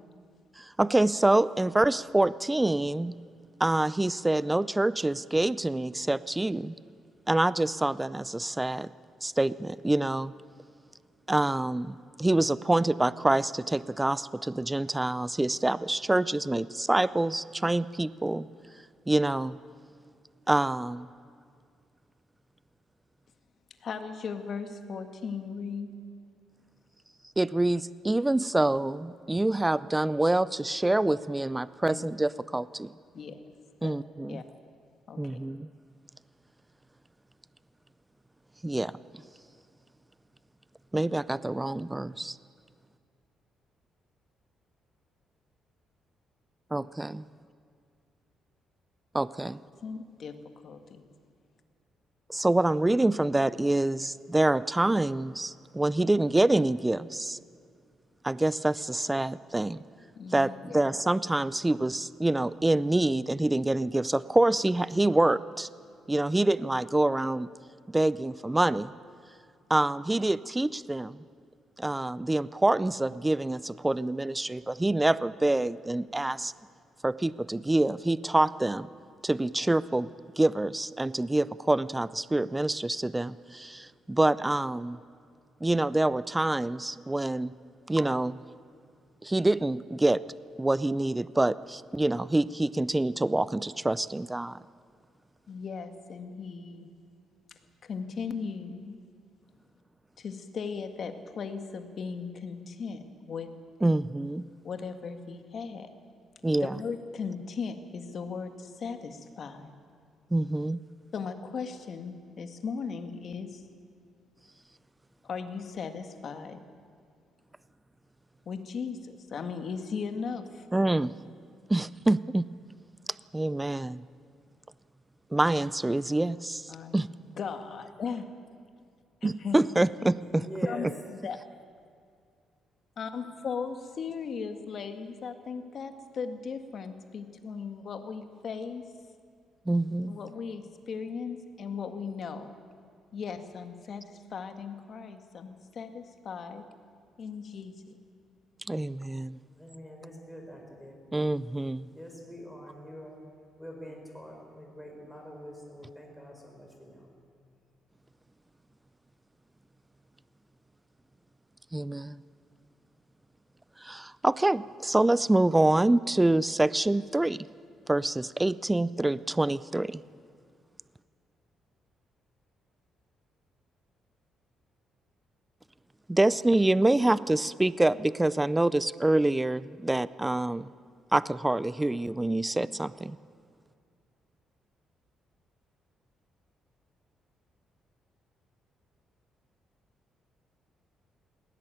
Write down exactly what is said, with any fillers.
Okay, so in verse fourteen, uh, he said, no churches gave to me except you. And I just saw that as a sad statement. You know, um, he was appointed by Christ to take the gospel to the Gentiles. He established churches, made disciples, trained people, you know. Um, How does your verse fourteen read? It reads, even so, you have done well to share with me in my present difficulty. Yes. Mm-hmm. Yeah. Okay. Mm-hmm. Yeah. Maybe I got the wrong verse. Okay. Okay. Difficulty. So what I'm reading from that is there are times when he didn't get any gifts. I guess that's the sad thing, that there sometimes he was, you know, in need and he didn't get any gifts. Of course, he ha- he worked. You know, he didn't like go around begging for money. Um, he did teach them uh, the importance of giving and supporting the ministry, but he never begged and asked for people to give. He taught them to be cheerful givers and to give according to how the Spirit ministers to them. But, um, you know, there were times when, you know, he didn't get what he needed, but, you know, he, he continued to walk into trusting God. Yes, and he continued to stay at that place of being content with mm-hmm. whatever he had. Yeah. The word content is the word satisfied. Mm-hmm. So my question this morning is, are you satisfied with Jesus? I mean, is he enough? Mm. Amen. My answer is yes. My God. Yes. I'm so serious, ladies. I think that's the difference between what we face, mm-hmm. what we experience, and what we know. Yes, I'm satisfied in Christ. I'm satisfied in Jesus. Amen. Amen. That's good, Doctor Debbie. Mm-hmm. Yes, we are. You are. We're being taught with great amount of wisdom. We thank God so much for you. Amen. Okay, so let's move on to section three, verses eighteen through twenty-three. Destiny, you may have to speak up because I noticed earlier that um, I could hardly hear you when you said something.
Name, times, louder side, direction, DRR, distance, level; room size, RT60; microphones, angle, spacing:
voice 1, 0.6-3.2 3.6-6.8 7.3-8.9 9.2-10.3 11.3-18.5 19.1-19.6 20.5-21.1 27.4-32.9 33.8-34.4 35.2-35.7 38.6-38.9 40.9-42.4 46.7-47.2 49.1-49.6 52.3-57.4 58.2-59.8 60.3-65.7 66.1-67.5 67.9-68.9 69.7-71.2 71.8-76.5 77.0-78.9 79.2-80.1 80.4-85.0 85.6-87.5 87.9-88.4 89.2-90.2 90.6-94.6 103.8-104.4 106.4-106.8 110.3-110.8 120.7-121.1 121.7-122.5 123.3-124.0 125.3-127.1 129.2-130.5 139.7-140.2 148.7-149.4 151.1-151.9 161.7-162.2 163.8-167.5 167.9-170.0 176.1-180.7 181.1-183.2, right 2 dB, 15° right, 17 dB, 0.5 m, -26 dB
voice 2, 23.8-25.9 31.9-32.1 33.1-33.4 33.8-34.0 34.3-34.4 35.1-35.2 49.8-50.4 50.6-51.1 60.2-60.8 95.5-96.9 97.8-99.0 100.2-103.5 104.6-105.9 106.7-109.7 111.1-113.6 115.2-116.6 118.5-120.7 126.7-128.3 129.2-129.6 130.0-130.1 130.7-131.4 133.0-138.9 140.0-142.6 143.1-146.7 147.2-148.0, left 5 dB, 55° left, 7 dB, 1.9 m, -37 dB
voice 3, 130.2-130.9 149.6-151.1 151.9-153.2 153.6-157.1, equal, 5° left, 0 dB, 4.8 m, -44 dB
20.0 x 17.0 x 9.2 m, 2.2 s
cardioid pair, 90°, 0 cm